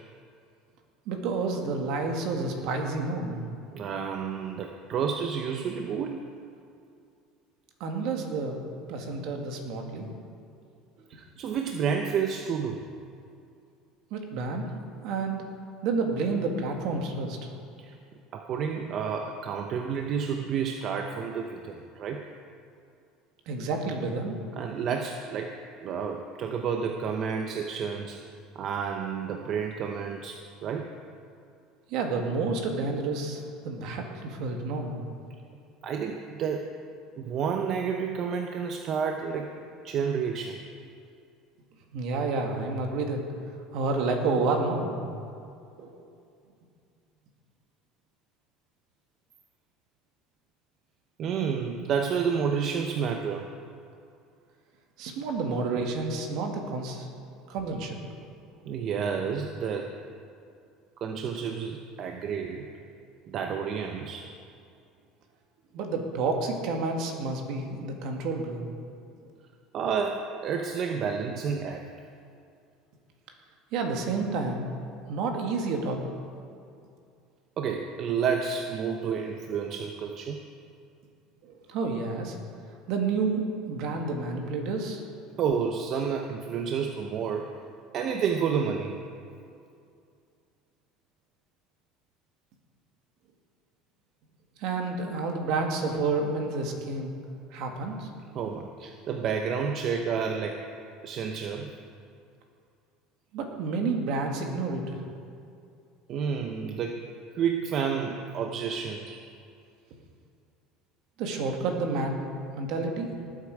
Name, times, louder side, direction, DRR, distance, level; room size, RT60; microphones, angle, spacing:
voice 1, 1.1-3.4 7.8-8.6 8.9-10.1 14.1-14.7 15.0-15.4 15.8-17.4 23.5-24.4 31.9-35.0 41.9-43.2 43.7-45.3 45.8-46.0 55.0-57.1 57.5-58.0 65.7-68.7 69.2-69.3 73.7-76.1 81.4-82.4 82.9-85.0 94.6-97.1 97.5-98.1 103.3-105.0 111.2-112.2 112.5-113.1, right 3 dB, 65° right, 2 dB, 2.1 m, -30 dB
voice 2, 3.7-6.2 11.1-12.9 17.8-17.9 18.3-22.3 24.6-25.5 25.8-28.2 28.5-31.0 35.8-36.7 37.2-39.5 39.8-40.6 43.9-44.0 51.2-53.5 58.6-59.9 61.0-62.7 63.3-64.3 69.7-71.8 77.6-80.4 85.4-87.5 87.9-89.0 98.3-100.6 101.0-101.7 106.1-107.0 107.3-109.2, right 6 dB, 45° right, 3 dB, 0.9 m, -30 dB
19.0 x 8.4 x 4.9 m, 2.5 s
cardioid pair, 130°, 0 cm